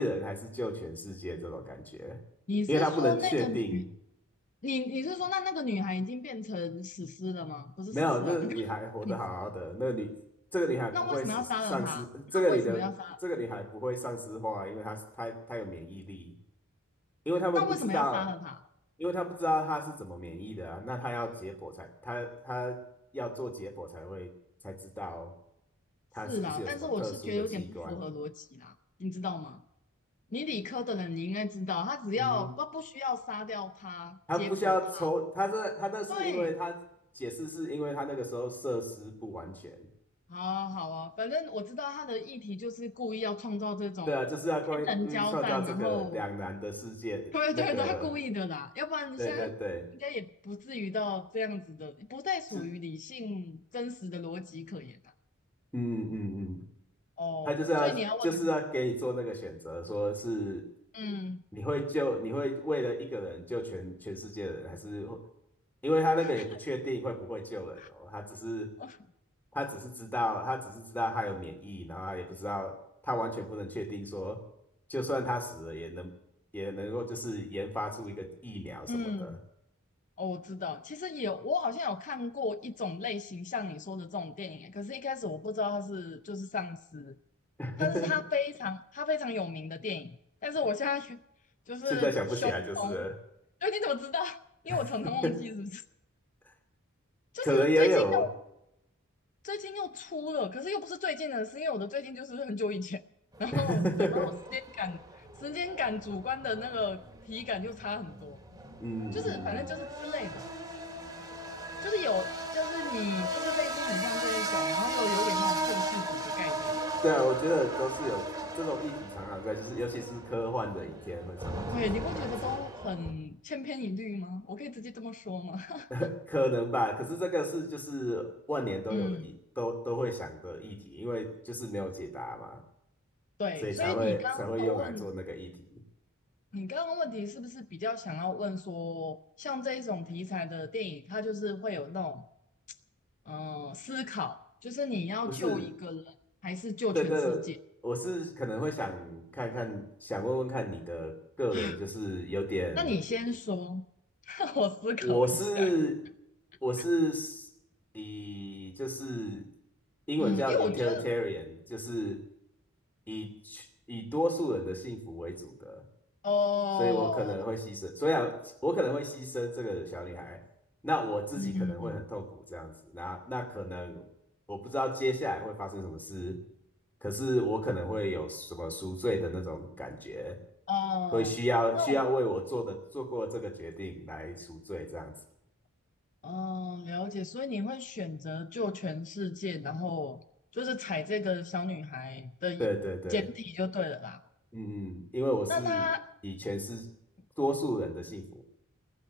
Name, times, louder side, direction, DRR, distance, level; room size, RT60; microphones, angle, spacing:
voice 1, 0.0-2.2 2.7-3.8 7.9-10.1 10.5-11.2 11.7-12.8 13.2-16.3 17.3-17.6 17.9-18.3 19.0-22.8 23.1-24.3 24.6-25.3 26.1-28.0 32.2-32.5 34.3-36.7 37.1-39.9 44.1-48.1 49.2-49.9 55.7-56.6 57.5-60.7 61.5-65.2 65.8-68.7 69.5-72.8 73.0-74.4 74.9-76.1 76.5-79.4 87.6-88.1 91.8-93.1 94.7-94.8 95.2-95.4 97.4-98.2 103.5-104.3 108.8-109.7 117.0-118.3 118.6-122.3 125.9-132.6 133.6-135.8 145.3-145.7 146.9-147.5 147.8-152.9 155.0-155.9 156.6-157.5 157.9-159.5 160.1-162.2 163.1-165.8 166.8-170.4 170.8-174.1 174.5-176.4 177.0-180.4 181.1-185.1 192.6-193.2 194.5-195.8 196.2-196.9 197.4-198.4, equal, 10° left, 4 dB, 2.7 m, -33 dB
voice 2, 2.5-3.8 4.6-8.5 9.0-9.2 10.9-12.1 12.3-13.2 17.5-18.6 26.2-28.7 29.0-29.6 30.3-35.1 36.1-36.5 40.3-44.2 44.9-46.2 47.3-49.5 50.0-55.0 57.2-58.4 60.9-61.4 66.2-66.3 67.8-67.9 68.8-69.0 78.9-79.4 80.2-87.2 87.8-90.2 90.4-91.2 91.7-93.1 93.6-94.4 94.6-95.8 97.3-98.3 99.4-103.0 103.4-108.4 109.1-110.5 111.8-116.8 121.7-126.1 128.9-129.3 133.4-135.0 136.5-142.2 143.3-144.4 144.6-146.1 146.4-147.6 151.5-151.8 152.8-153.9 154.3-155.3 155.6-155.7 160.2-161.0 166.2-167.4 171.4-172.0 180.7-181.3 181.7-182.0 186.2-190.2 190.5-192.7 193.1-194.2 195.5-196.0, left 4 dB, 40° left, 11 dB, 0.5 m, -34 dB
sound 1, 103.3-123.1, right 1 dB, 20° right, 2.6 m, -36 dB
20.5 x 8.7 x 8.0 m, 0.80 s
head